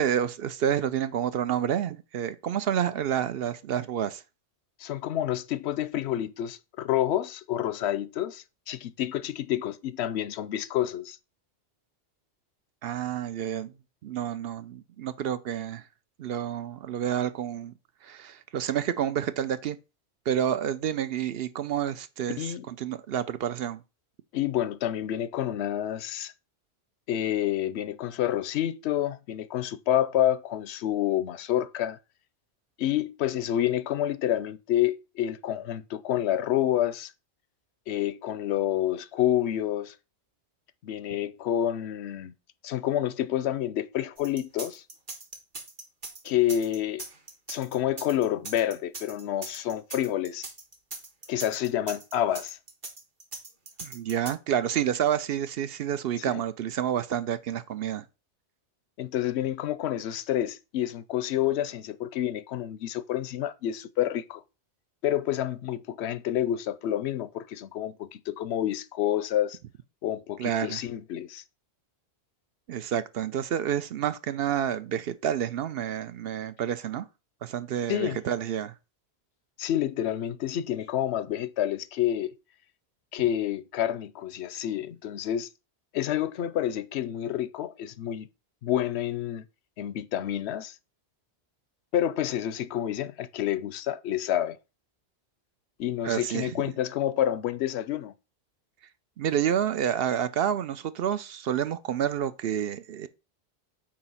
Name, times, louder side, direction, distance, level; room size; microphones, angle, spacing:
voice 1, 0.0-4.2 12.8-13.7 14.0-15.8 16.2-17.7 18.0-19.8 20.3-23.8 53.8-58.0 70.4-70.8 72.7-77.1 77.4-78.7 96.0-96.5 99.2-103.1, right 9 dB, 70° right, 0.8 m, -29 dB
voice 2, 4.8-11.2 22.4-22.6 24.3-26.3 27.1-32.0 32.8-37.1 37.9-39.9 40.8-42.3 42.6-44.8 46.2-47.1 47.5-50.4 51.3-52.6 56.3-56.4 59.0-64.4 65.0-69.6 70.0-71.4 77.9-78.2 79.6-82.3 83.1-85.5 85.9-88.3 88.6-89.4 89.8-90.7 91.9-94.6 95.8-98.1, left 11 dB, 85° left, 0.9 m, -28 dB
sound 1, 44.2-54.3, right 3 dB, 50° right, 1.5 m, -40 dB
8.7 x 3.0 x 5.6 m
omnidirectional pair, 1.1 m